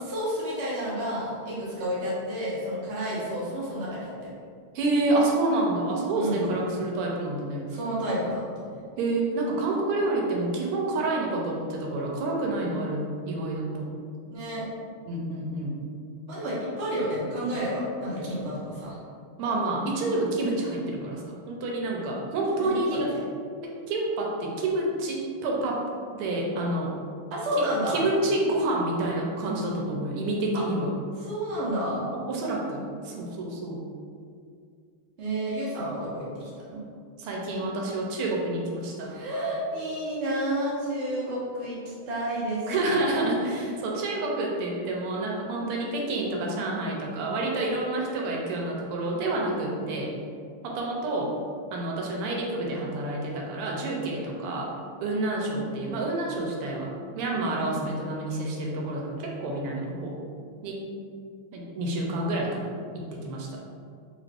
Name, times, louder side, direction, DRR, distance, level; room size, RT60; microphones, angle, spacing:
voice 1, 0.0-4.3 6.2-6.5 7.7-8.4 14.3-14.6 16.3-19.0 22.5-22.8 27.3-28.0 30.5-30.7 31.2-32.0 35.2-36.8 39.0-41.8 42.1-43.1, equal, 50° right, -8 dB, 0.8 m, -30 dB
voice 2, 4.7-7.7 9.0-13.9 15.1-15.7 19.4-23.1 23.6-25.8 26.1-26.9 27.6-30.9 32.3-33.8 37.2-39.1 42.7-50.1 50.6-51.3 51.7-54.7 55.0-60.2 60.6-60.8 61.5-63.6, right 2 dB, 85° right, -1 dB, 1.5 m, -28 dB
3.6 x 2.5 x 3.3 m, 2.3 s
omnidirectional pair, 2.4 m